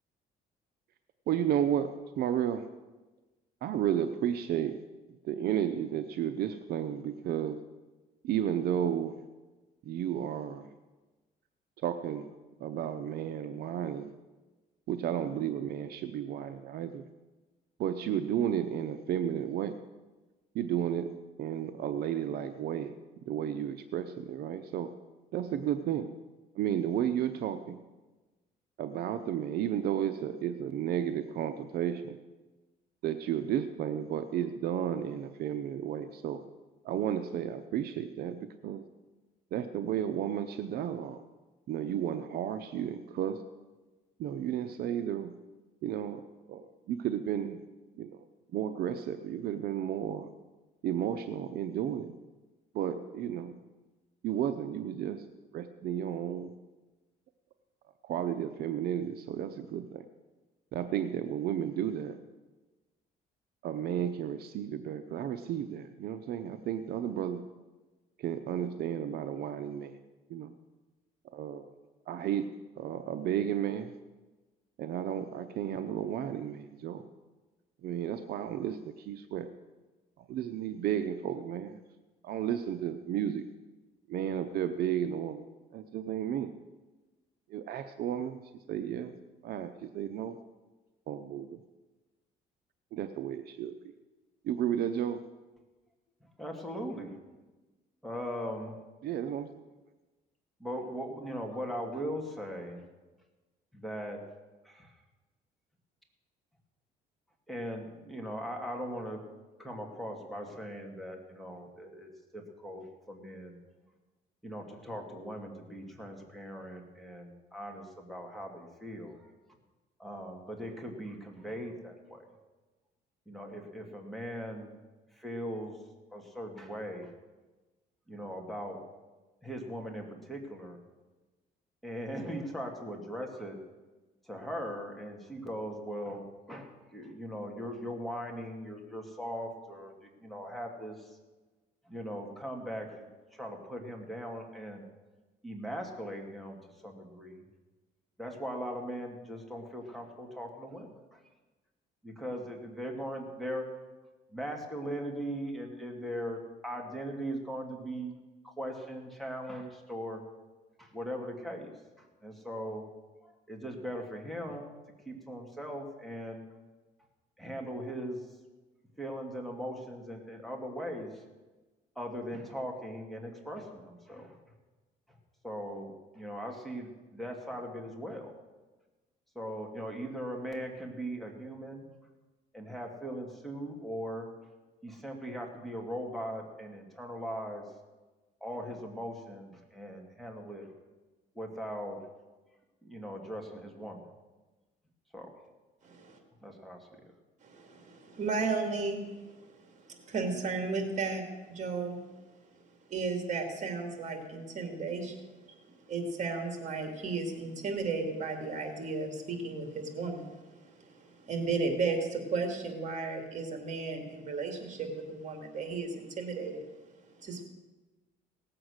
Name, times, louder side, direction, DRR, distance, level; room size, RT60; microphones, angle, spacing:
voice 1, 1.3-2.7 3.6-4.8 5.2-7.6 8.2-9.2 9.8-10.7 11.8-12.3 12.6-14.1 14.9-17.1 17.8-19.8 20.5-21.1 21.4-22.9 23.3-24.9 25.3-26.2 26.5-27.8 28.8-32.2 33.0-36.4 36.8-38.4 38.6-38.8 39.5-41.2 41.7-43.4 44.2-45.3 45.8-46.2 46.5-47.6 48.0-48.2 48.5-50.3 50.8-52.1 52.7-53.5 54.2-55.2 55.5-56.5 58.0-60.0 60.7-62.2 63.6-67.4 68.2-70.0 70.3-70.5 71.3-71.7 72.1-72.5 72.8-73.9 74.8-77.0 77.8-79.5 80.3-81.8 82.2-83.4 84.1-85.4 85.7-86.5 87.5-88.4 88.7-89.1 89.4-90.4 91.1-91.6 92.9-93.7 94.4-95.2 99.0-99.7, right 10 dB, 65° right, 9 dB, 0.7 m, -33 dB
voice 2, 96.4-97.2 98.0-98.8 100.6-102.9 103.7-104.2 104.6-105.0 107.5-109.2 109.6-113.6 114.4-119.3 120.0-122.3 123.3-124.7 125.1-125.8 126.1-127.1 128.1-128.8 129.4-130.8 131.8-133.6 134.3-141.1 141.9-143.1 143.3-144.8 145.4-146.6 146.8-147.4 148.2-151.2 152.0-153.7 154.3-156.4 156.6-158.1 158.4-160.2 160.8-161.7 162.0-162.8 163.2-164.8 165.1-166.4 167.4-168.2 169.0-171.2 172.0-174.4 175.1-175.2 175.4-178.3 179.4-181.9 182.5-184.3 184.8-187.6 188.4-190.7 191.4-192.0 192.8-194.0 195.1-195.3 196.4-196.9, equal, ahead, 1 dB, 2.3 m, -39 dB
voice 3, 195.8-196.2 197.4-202.1 202.9-216.6 217.2-217.4, right 4 dB, 45° right, 4 dB, 2.6 m, -34 dB
17.5 x 7.8 x 6.5 m, 1.2 s
cardioid pair, 110°, 17 cm